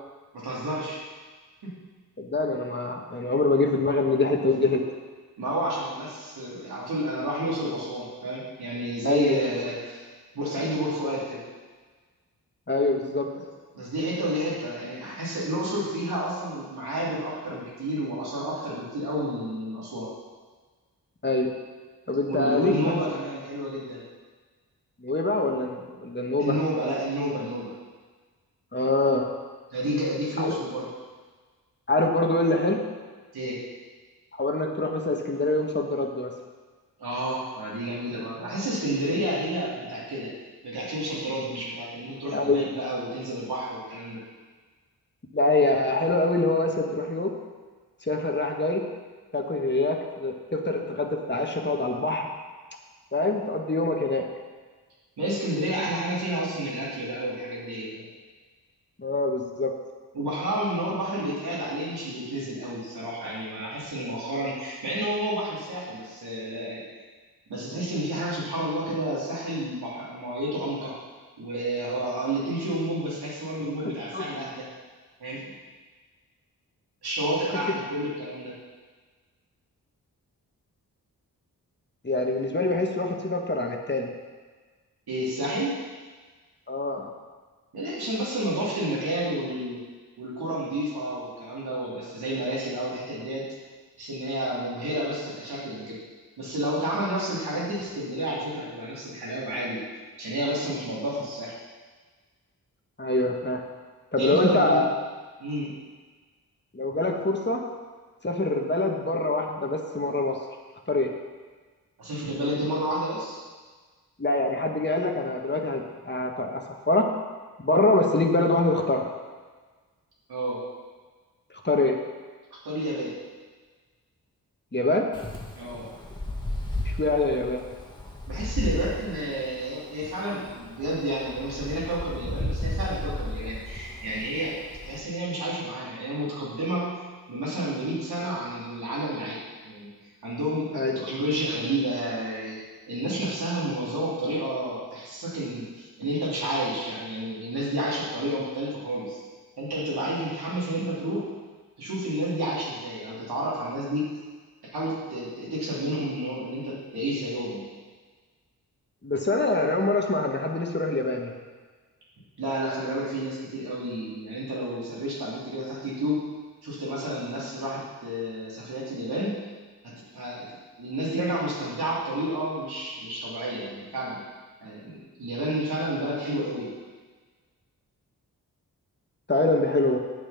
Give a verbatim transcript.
ما تهزرش. صدقني انا ما يعني عمري ما جه في دماغي ان دي حته ودي حته. ما هو عشان الناس على طول راح يوصل لأسوان، فاهم يعني زي ايوه بورسعيد وبور فؤاد كده. ايوه بالظبط. بس دي حته ودي حته، يعني حاسس الاقصر فيها اصلا معابد اكتر بكتير واثار اكتر بكتير قوي من اسوان. ايوه. طب انت وال- ليك والنوبه مثلا كمان حلوه جدا. نويبع ولا ولا النوبه؟ النوبه، لا النوبه النوبه. اه. ده دي دي في عارف الاقصر برضه. عارف برضو ايه اللي حلو؟ ايه. حوار انك تروح مثلا اسكندريه يوم صد رد مثلا. اه ما دي جميله بقى، بحس اسكندريه هي بتاع كده، بتاعت يوم صد رد، مش بتاعت ان انت تروح ايوه. هناك بقى وتنزل البحر والكلام ده. لا هي حلوه قوي اللي هو مثلا تروح يوم تسافر رايح جاي، تاكل هناك، تفطر تتغدى تتعشى تقعد على البحر، فاهم، تقضي يومك هناك. ما هي اسكندريه احلى حاجه فيها اصلا الاكل بقى والحاجات دي. اه بالظبط. وبحرها ان هو البحر اللي يتقعد عليه مش اللي يتنزل قوي الصراحه، يعني انا احس ان مؤخرا مع ان هو بحر الساحل بس آه، بس تحس ان في حاجه سبحان الله كده، الساحل بحر ميته انقى، والاتنين فيهم موج، بس تحس برضه الموج بتاع الساحل اهدى، فاهم، الشواطئ احلى، فكره كل الكلام ده. يعني بالنسبه لي بحس واخد صيت اكتر عن التاني. ايه الساحل؟ اه. لا عشان بس نظافه المكان وال... والكرة نظيفة والكلام ده، بس زي مراسي بقى والحتت ديت، بس إن هي مبهرة بس كشكل كده. بس لو اتعمل نفس الحاجات دي في اسكندرية على فكرة هتبقى نفس الحلاوة عادي، عشان هي بس مش نظافة الساحل. ايوه فاهم. طب لو انت انت امم لو جالك فرصه تسافر بلد بره واحده بس مره مصر، تختار ايه؟ اسافر البلد دي مرة واحدة بس. لا يعني حد جه قال لك انا دلوقتي هت- هت- هسفرك بره بس ليك بلد واحده تختارها، اه تختار ايه؟ اختار اليابان. اليابان؟ اه اشمعنى اليابان؟ بحس اليابان آه، هي فعلا بجد، يعني هم مسمينها كوكب اليابان، بس هي فعلا كوكب اليابان. يعني هي تحس ان هي مش عايشه معانا، يعني هي متقدمه مثلا ب مية سنه عن العالم العادي، يعني عندهم ايوه. تكنولوجيا غريبه، الناس نفسها منظمه بطريقه تحسسك ان ان انت مش عايش، يعني يعني الناس دي عايشه بطريقه مختلفه خالص. انت بتبقى عايز متحمس ان انت تروح تشوف الناس دي عايشه ازاي، او تتعرف على الناس دي، تحاول ت- ت- تكسب منهم ان هو ان انت تعيش زيهم يعني. بس انا يعني اول مره اسمع ان حد لسه يروح اليابان. لا لا، خلي بالك في ناس كتير قوي، يعني انت لو سرشت على النت كده تحت يوتيوب، شفت مثلا ناس راحت آه، سفريات اليابان، هت... ه... الناس دي راجعه مستمتعه بطريقه مش مش طبيعيه يعني فعلا. يعني اليابان فعلا بلد حلو قوي. تايلاند حلوه.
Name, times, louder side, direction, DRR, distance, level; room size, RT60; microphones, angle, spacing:
voice 1, 0.3-1.0 1.6-1.8 4.4-4.6 5.4-10.0 10.3-11.4 13.3-13.4 13.7-20.1 22.3-24.0 26.4-27.7 29.7-30.9 33.3-33.6 37.0-40.3 40.6-44.2 55.2-58.1 60.1-66.8 67.5-70.9 71.4-74.7 75.2-75.4 77.0-78.5 85.1-85.8 87.7-89.8 90.2-93.5 94.0-96.0 96.4-99.8 100.2-101.6 104.2-104.9 105.4-105.7 112.0-113.4 120.3-120.6 122.5-123.1 125.5-125.9 128.3-136.9 137.3-139.9 140.2-142.6 142.9-149.2 149.6-151.3 151.8-154.1 154.6-157.7 162.4-166.2 166.6-169.4 169.8-170.5 170.8-174.2 174.6-176.7, right 1 dB, 75° right, -6 dB, 3.2 m, -30 dB
voice 2, 2.2-4.8 9.0-9.4 12.7-13.3 21.2-21.5 22.1-23.0 25.0-26.6 28.7-29.2 30.4-30.5 31.9-32.8 34.3-36.3 42.3-42.7 45.3-47.3 48.1-48.8 49.3-52.3 53.1-54.3 59.0-59.7 74.1-74.2 77.7-77.8 82.0-84.1 86.7-87.1 103.0-103.6 104.1-104.9 106.7-107.6 108.2-110.4 110.9-111.1 114.2-117.1 117.6-119.1 121.6-122.0 124.7-125.1 126.8-127.6 140.7-141.0 159.0-161.4 179.3-180.0, left 2 dB, 25° left, 2 dB, 1.4 m, -25 dB
Wind, 125.1-135.0, left 1 dB, 10° left, 1.5 m, -34 dB
8.0 x 7.2 x 5.8 m, 1.4 s
cardioid pair, 40°, 39 cm